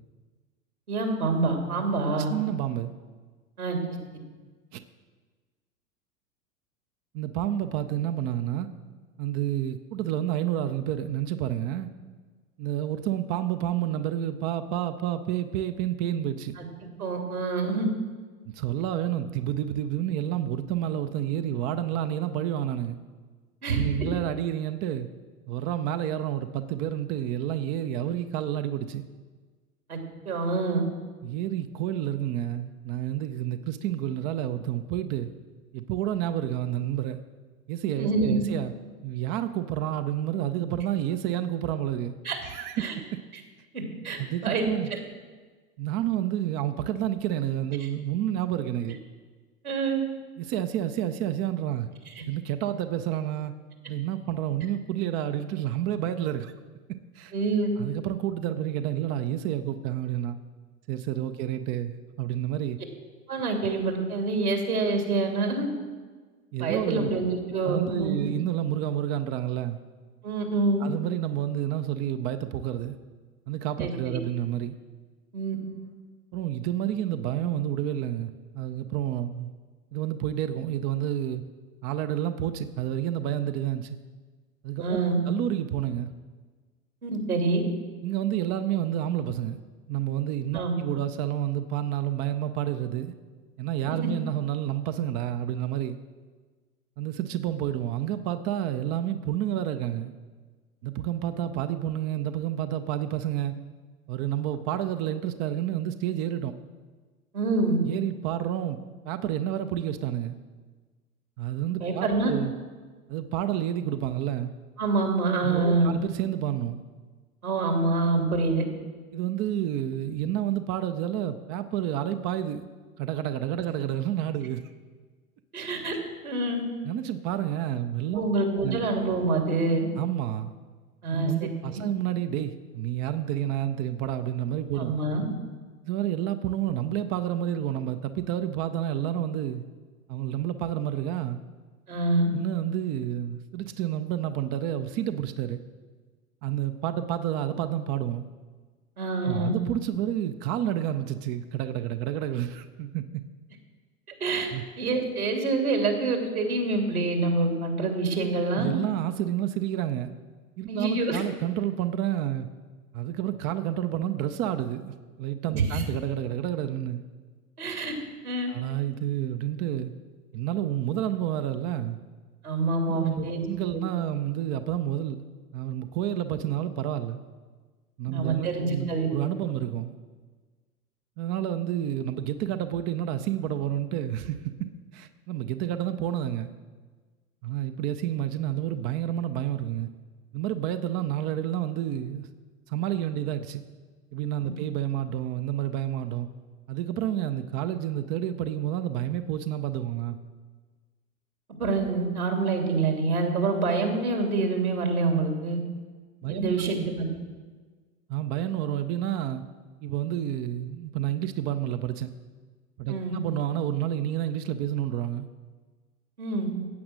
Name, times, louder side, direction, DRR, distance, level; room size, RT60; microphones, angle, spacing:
voice 1, 0.9-2.3 3.6-3.8 16.6-16.7 17.0-17.9 23.6-23.9 29.9-30.0 30.2-30.8 38.0-38.4 42.2-42.4 42.8-42.9 43.7-44.6 44.9-45.0 49.6-50.0 52.1-52.2 57.3-57.7 63.3-65.7 66.6-68.2 70.2-70.9 73.8-74.2 75.3-75.6 84.8-85.2 87.0-87.6 90.5-90.7 94.0-94.1 107.3-107.8 111.8-112.3 114.8-115.9 117.4-118.6 125.5-125.9 126.2-126.6 128.1-129.9 131.0-131.8 134.8-135.3 141.9-142.3 149.0-149.5 154.2-154.5 154.8-158.8 160.7-161.2 165.7-165.8 167.6-167.9 168.2-168.5 172.4-173.5 178.1-179.1 201.6-205.6 206.3-207.1 212.9-213.2 216.2-216.5, right 3 dB, 75° right, 3 dB, 3.1 m, -26 dB
voice 2, 2.3-2.9 4.7-4.8 7.1-8.7 9.2-11.9 12.6-16.6 18.5-23.0 23.7-25.1 25.5-29.0 31.2-35.3 35.7-37.2 37.7-38.7 39.0-42.2 42.4-43.0 44.2-44.9 45.8-49.0 50.4-51.9 52.3-53.5 53.9-56.5 57.2-57.3 57.8-60.4 60.9-62.8 66.5-67.1 67.6-69.8 70.8-73.0 73.5-74.8 76.3-79.5 79.9-81.4 81.8-84.0 84.6-85.0 85.3-86.1 88.0-89.6 89.9-93.1 93.6-96.0 97.0-100.1 100.8-103.6 104.1-106.5 107.8-108.8 109.0-110.4 111.4-112.5 113.1-114.5 115.4-116.8 119.1-122.6 123.0-124.6 126.8-128.2 128.6-128.8 130.0-130.5 131.1-135.0 135.8-139.6 140.1-141.4 142.3-145.6 146.4-148.3 149.2-153.1 154.5-154.6 158.6-160.1 160.6-162.5 162.9-167.0 168.5-169.9 170.3-172.0 172.9-175.2 175.5-177.2 178.0-179.9 181.2-186.5 187.4-189.9 190.3-192.3 192.7-193.6 194.1-196.3 196.7-200.2 206.2-206.9 208.1-209.4 209.8-212.1 212.8-215.3, right 11 dB, 20° right, 10 dB, 0.4 m, -29 dB
15.5 x 8.6 x 6.3 m, 1.4 s
figure-of-eight pair, 95°, 44 cm